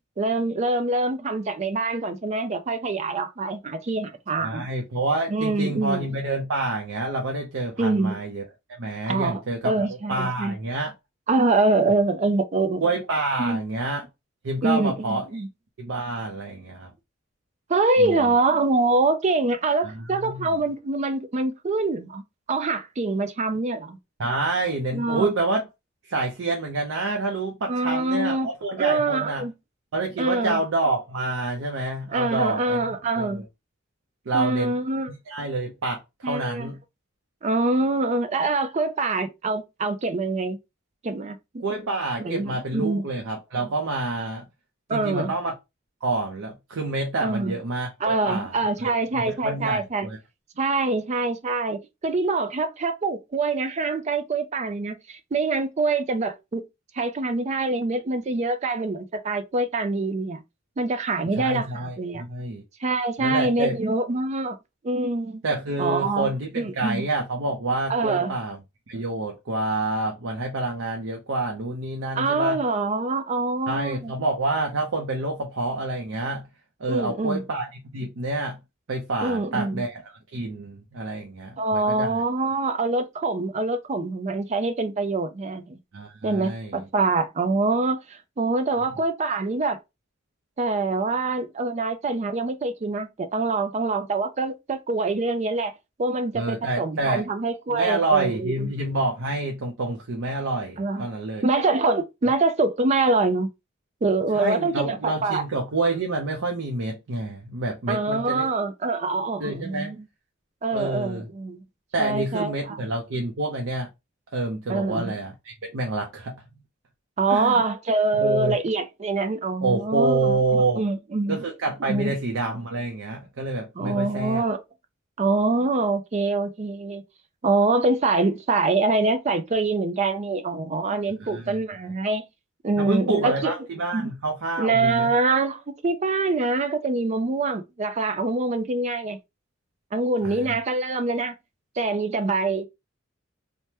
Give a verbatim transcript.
เริ่มเริ่มเริ่มทำจากในบ้านก่อนใช่ไหมเดี๋ยวค่อยขยายออกไปหาที่หาทาใช่งเพราะว่าอืจมริงๆอืมพออินไปเดินป่าอย่างเงี้ยเราก็ได้เจออืพันไม้มเยอะใช่ไหมอ๋ออย่างเจอกะเออเพราใช่ป่าใช่อย่างเงี้ยเออเออเออเออเออกล้วยป่าใช่อย่างเงี้ยทิมอืก็เอามาเพาะเองม ที่บ้านอะไรอย่างเงี้ยครับเฮ้ยอืเหรอมโอ้โหเก่งอ่ะเอาแล้วใช่แล้วกะเพรามันคือมันมันขึ้นเหรอเอาหักกิ่งมาชำเนี่ยเหรอใช่เน้นเหรอโอ้ยแปลว่าสายเซียนเหมือนกันนะถ้ารู้ปักอ๋ชำเนี่ยอเพราะส่วนเออใหญ่คนน่ะเขาจะเออคิดว่าจะเอาดอกมาใช่ไหมเออเอาดอกเออไอ้เออเออเราอืเน้นมง่ายๆเลยปักอืมเท่านั้น อ๋อเออแล้วเอากล้วยป่าเอาเอาเก็บมาไงเก็บมากล้วยป่าเหมือนเก็บมาเป็นอืมลูกเลยครับแล้วก็มาเอจริงๆมันต้องเอาอ มาก่อนแล้วคือเม็ดเอออะมันเยอะมากเออกล้วยป่าเออใช่เม็ดใช่ใช่ใช่เม็ดมันใหญ่ใช่ด้วยใช่ใช่ใช่ก็ที่บอกถ้าถ้าปลูกกล้วยนะห้ามใกล้กล้วยป่าเลยนะไม่งั้นกล้วยจะแบบใช้การไม่ได้เลยเม็ดมันจะเยอะกลายเป็นเหมือนสไตล์กล้วยตานีเลยอ่ะมันจะขายไม่ได้ใช่ราคาใช่เลยอ่ะใช่ใช่ใช่นั่นแหละแต่เม็ดเยอะมากอืมแต่คืออ๋อคนที่เป็นไกอืมอืมด์อ่ะเขาบอกว่าเออกล้วยป่ามีประโยชน์กว่ามันให้พลังงานเยอะกว่านู่นนี่นั่นอ้าใช่ป่ะ วเหรออ๋อใช่เขาบอกว่าถ้าคนเป็นโรคกระเพาะอะไรอย่างเงี้ยเออเอากอืมอืมล้วยป่าดิบๆเนี่ยไปฝาอืมอืม นตากแดดแล้วกินอะไรอย่างเงี้ยอ๋อมันก็จะหายเอารสขมเอารสขมของมันใช้ให้เป็นประโยชน์แน่เลยใชใช่ไหม่ฝาดฝาดอ๋อโอ้แต่ว่ากล้วยป่านี่แบบแต่ว่าเออน้าแต่น้ำยังไม่เคยกินนะเดี๋ยวต้องลองต้องลองแต่ว่าก็ก็กลัวไอ้เรื่องนี้แหละว่ามันเออจะไปผแต่แต่สมพันธุ์ทำให้กล้วยเออไม่อร่อยที่ที่บอกให้ตรงๆคือไม่อร่อยเออเท่านั้นเลยแม้แต่ผลแม้แต่สุกก็ไม่อร่อยเนาะหรือหรือใช่ว่าต้องเรากินแบบฝาเราชินดกับกล้วยที่มันไม่ค่อยมีเม็ดไงแบบๆอ๋อเม็ดมันจะเล็กเอออ๋ออ๋อเลยใช่ไหมเออเออเออเออแต่ใช่อันนี้คือเม็ดใช่ค่ะเหมือนเรากินพวกไอันเนี้ยเออจะบอกว่าอะไรเออ อ่ะไอ้เม็ดแมงลักอะอ๋อเจอโอ้ ละเอียดในนั้นอ๋อโอ้โหอืมอืมก็คือกัดไปอืมมีแต่สีดำอะไรอย่างเงี้ยก็เลยแบบอ๋ไม่ค่อยแซ่บออ๋อโอเคโอเคอ๋อเป็นสายสายอะไรนะสายกรีนเหมือนกันนี่อ๋อเน้นปลูกต้นไม้อืมแล้วเพิ่งปลูกอะไรแล้วคิด บ้างที่บ้านข้าวนะๆมีไหมที่บ้านนะก็จะมีมะม่วงหลักๆเอามะม่วงมันขึ้นง่ายไงองุ่นอ่นี่นะก็าเริ่มแล้วนะแต่มีแต่ใบ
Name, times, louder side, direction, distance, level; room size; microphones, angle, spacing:
voice 1, 0.2-4.7 5.3-6.1 7.8-8.2 9.1-10.5 11.3-12.8 13.4-13.6 14.6-15.5 17.7-22.2 22.5-24.0 24.9-25.3 27.7-28.5 28.8-29.5 30.2-30.6 32.1-33.4 34.3-35.1 36.2-36.7 37.4-40.6 41.0-41.6 42.2-43.0 44.9-45.3 47.2-47.6 48.0-50.1 50.6-56.6 56.9-60.4 60.8-62.2 62.8-64.6 64.8-65.4 65.8-67.0 67.9-68.4 72.2-74.1 76.9-77.4 79.2-79.8 81.6-85.8 86.2-89.8 90.6-95.7 96.0-98.7 100.8-101.1 101.4-103.5 104.0-105.4 107.9-110.1 110.6-111.6 112.0-112.8 114.7-115.1 117.2-121.4 121.9-122.2 123.8-124.6 125.2-127.0 127.4-132.2 132.6-133.5 133.9-134.1 134.6-139.2 139.9-141.3 141.8-142.7, right 3 dB, 35° right, 0.4 m, -25 dB
voice 2, 4.4-8.4 8.8-9.8 10.1-10.9 12.8-14.1 14.4-15.4 15.8-16.9 18.0-18.3 19.8-20.5 24.2-25.6 26.1-29.5 29.9-33.4 34.3-34.7 35.3-36.8 41.6-44.5 44.9-45.5 46.0-48.6 49.1-50.2 61.4-62.6 63.2-63.8 65.4-68.6 68.9-72.6 73.7-76.4 76.8-78.6 78.9-80.0 80.3-82.2 85.9-86.8 96.3-97.2 97.7-101.4 104.3-108.5 109.4-109.9 110.7-111.3 111.9-113.9 114.3-116.3 117.3-117.6 118.1-118.6 119.6-120.8 121.3-124.4 131.2-131.6 132.8-135.1 140.2-140.6, right 2 dB, 80° right, 0.6 m, -27 dB
3.3 x 2.1 x 2.8 m
head